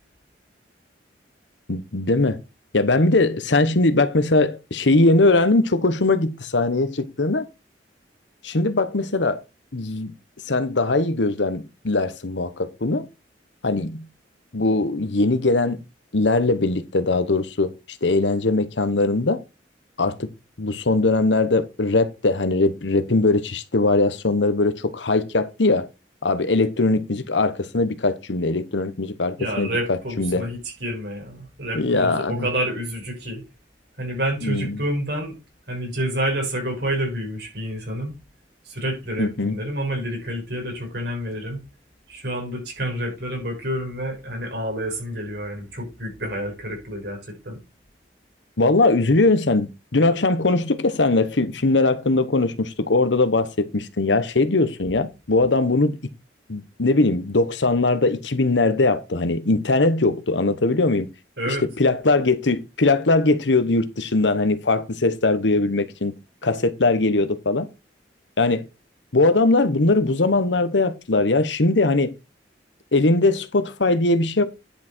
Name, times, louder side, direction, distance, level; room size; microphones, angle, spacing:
voice 1, 1.7-2.4 2.7-7.5 8.4-9.4 9.7-10.1 10.5-13.1 13.6-14.1 14.5-15.8 16.1-17.7 18.0-19.4 20.0-20.3 20.6-25.9 26.2-30.4 31.7-32.5 34.4-34.8 39.2-39.6 48.6-56.0 56.5-61.1 61.5-66.1 66.4-67.7 68.4-68.7 69.1-72.1 72.9-74.4, left 2 dB, 85° left, 1.1 m, -20 dB
voice 2, 29.4-33.4 34.0-35.4 35.7-38.1 38.7-41.6 42.1-47.6 61.4-61.6, right 1 dB, 65° right, 6.1 m, -28 dB
10.0 x 6.3 x 4.5 m
head